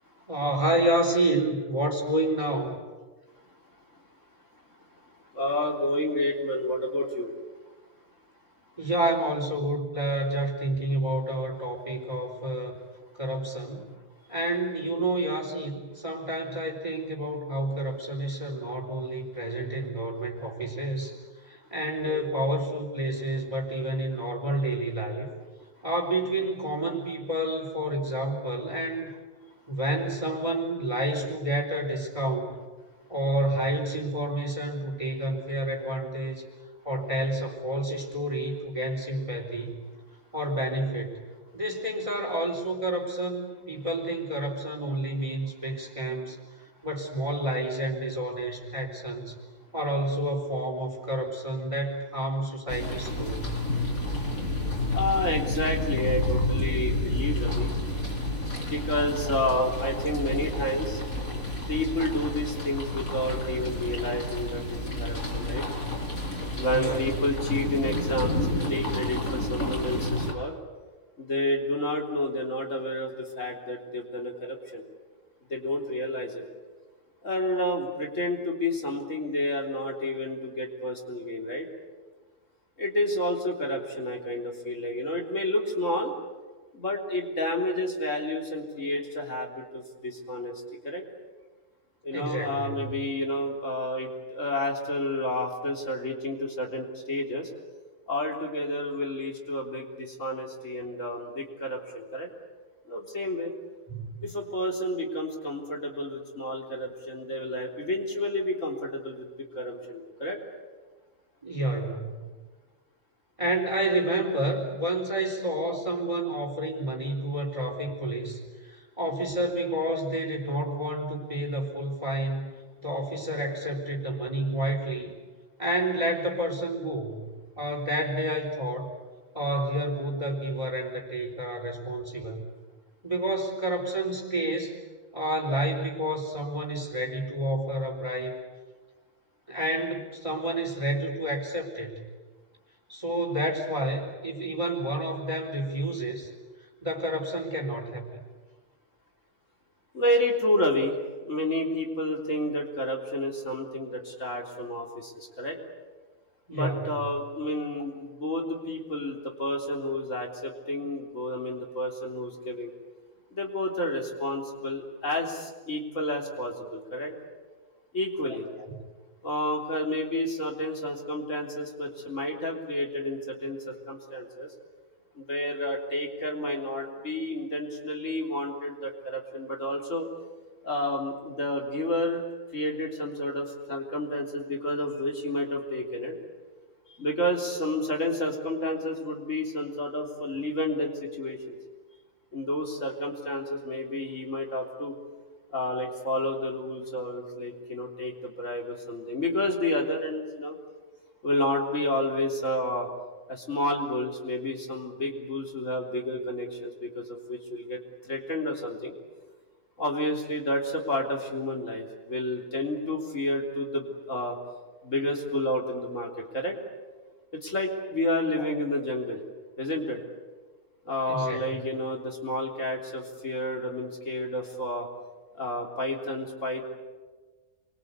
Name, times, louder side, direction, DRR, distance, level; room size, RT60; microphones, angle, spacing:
voice 1, 0.3-2.8 8.8-12.8 13.2-13.9 14.3-21.1 21.5-25.3 25.8-29.1 29.7-32.5 33.1-36.4 36.8-39.8 40.3-41.2 41.5-46.4 46.8-49.4 49.7-53.6 66.7-67.1 92.1-93.0 103.9-104.2 111.4-112.2 113.4-122.5 122.8-125.1 125.6-127.3 127.6-128.9 129.3-132.4 133.0-134.7 135.1-138.4 139.5-142.1 142.9-146.3 146.8-148.2 156.5-157.0 168.6-168.8 218.4-218.5 221.1-221.6, right 1 dB, 20° right, 0 dB, 3.9 m, -29 dB
voice 2, 5.3-7.3 14.8-15.0 22.0-22.3 54.9-57.7 58.7-61.0 61.7-65.7 66.6-68.4 68.7-70.5 71.2-74.9 75.5-76.5 77.2-81.7 82.8-86.1 86.7-91.0 92.0-97.5 98.1-102.3 102.9-103.5 104.2-109.3 109.5-110.4 119.2-119.3 149.9-151.0 151.2-155.6 156.5-162.7 163.3-167.2 167.9-168.5 169.2-174.5 175.2-180.1 180.6-186.2 186.9-191.6 192.3-194.9 195.5-200.6 201.2-202.9 203.3-208.9 209.8-214.4 214.8-216.6 217.4-219.2 219.6-220.0 220.8-224.9 225.4-226.7, left 1 dB, 60° left, 1 dB, 4.0 m, -30 dB
Rain on Interior windows with rumbling thunder, 52.7-70.3, left 1 dB, 75° left, 5.4 m, -30 dB
29.0 x 23.0 x 8.3 m, 1.3 s
omnidirectional pair, 1.5 m